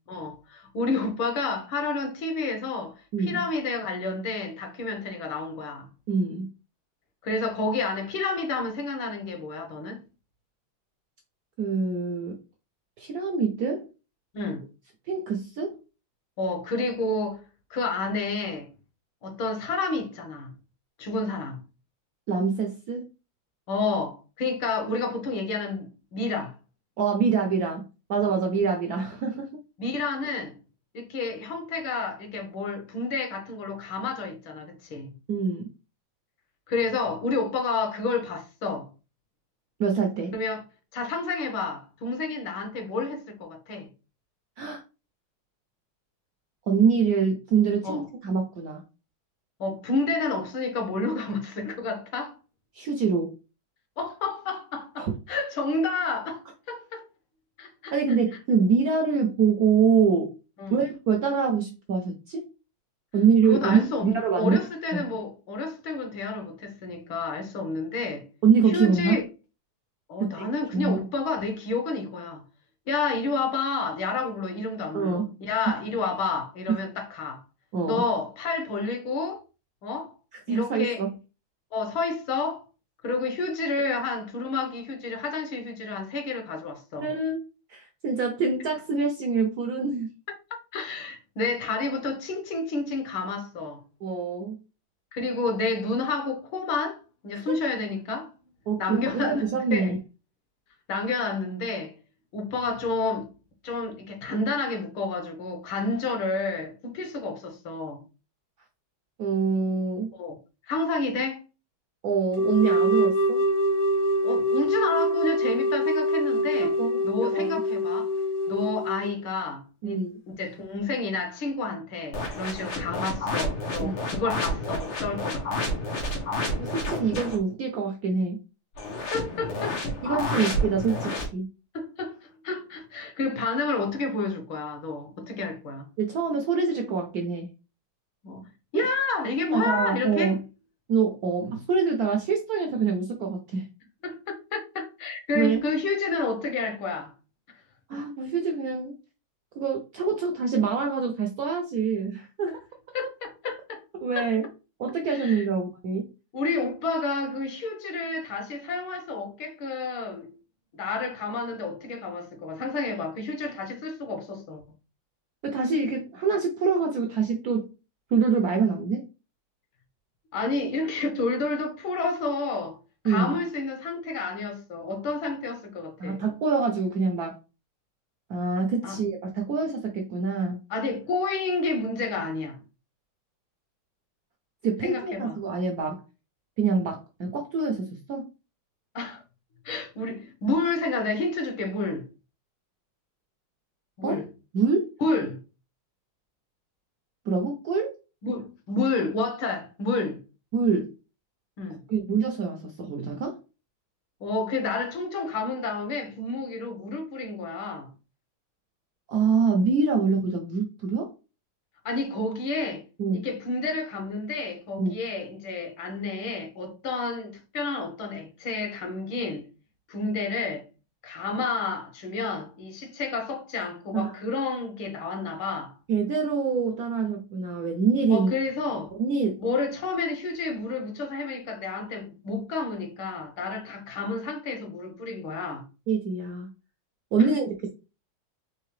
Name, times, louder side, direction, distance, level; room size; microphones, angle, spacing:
voice 1, 0.1-3.0 3.3-5.9 7.2-10.0 14.3-14.6 16.4-17.4 17.7-18.7 19.2-20.5 21.0-21.6 23.7-26.5 29.8-30.5 30.9-35.1 36.7-38.9 40.3-40.6 40.9-43.9 47.8-48.1 49.6-52.3 54.0-56.4 56.7-57.0 57.6-57.9 60.6-60.8 63.5-68.2 68.7-69.2 70.1-72.4 72.9-77.4 77.8-79.4 79.8-80.1 80.5-81.0 81.7-82.6 83.0-87.1 90.7-93.8 95.1-97.0 97.2-98.3 98.8-99.9 100.9-101.9 102.3-103.3 103.6-108.0 110.1-110.4 110.7-111.4 114.2-116.7 117.0-118.1 118.5-125.7 129.1-129.8 130.1-130.2 131.7-132.2 132.4-135.9 138.2-138.4 138.7-140.3 144.0-147.1 147.9-148.0 152.5-152.6 152.9-153.8 154.1-154.3 155.1-155.4 156.3-160.3 160.7-164.6 170.3-172.8 173.0-176.2 178.8-179.0 180.7-182.6 184.8-185.4 188.9-189.2 189.6-192.0 194.0-194.3 195.0-195.4 198.2-200.2 201.6-201.8 204.2-207.9 211.8-212.8 213.1-219.5 219.9-220.6 221.0-225.7 228.1-229.0 229.4-235.6 237.2-237.3, left 3 dB, 75° left, 1.7 m, -30 dB
voice 2, 3.1-3.4 6.1-6.5 11.6-12.4 13.0-13.9 15.1-15.7 22.3-23.0 27.0-29.6 35.3-35.7 39.8-40.3 44.6-44.8 46.7-48.8 52.7-53.4 55.0-55.1 57.9-60.4 60.7-62.4 63.1-64.6 64.9-65.0 68.4-69.2 70.2-70.4 70.7-71.0 74.9-75.3 76.7-76.8 77.7-78.0 80.3-81.1 87.0-87.4 87.7-90.1 94.0-94.6 98.7-100.0 109.2-110.1 112.0-113.4 116.6-117.6 119.8-120.2 123.8-124.0 126.6-128.4 130.0-131.5 136.0-137.5 138.7-138.9 139.5-140.4 140.9-143.7 145.3-145.6 147.9-148.9 149.6-152.5 154.0-154.4 154.8-156.1 165.4-167.7 168.1-169.0 173.0-173.4 176.0-177.4 178.3-180.6 184.6-186.0 186.6-188.2 194.0-194.2 194.5-194.9 197.3-197.9 200.5-200.9 201.9-203.4 209.1-211.1 213.0-213.3 214.8-215.0 223.9-224.1 225.9-228.3 229.0-229.4 235.9-236.5 237.1-237.7, right 5 dB, 85° right, 0.8 m, -25 dB
sound 1, 112.3-119.1, equal, 60° left, 1.1 m, -24 dB
sound 2, 122.1-127.4 128.7-131.2, left 1 dB, 90° left, 2.2 m, -30 dB
4.6 x 3.2 x 3.2 m
omnidirectional pair, 2.3 m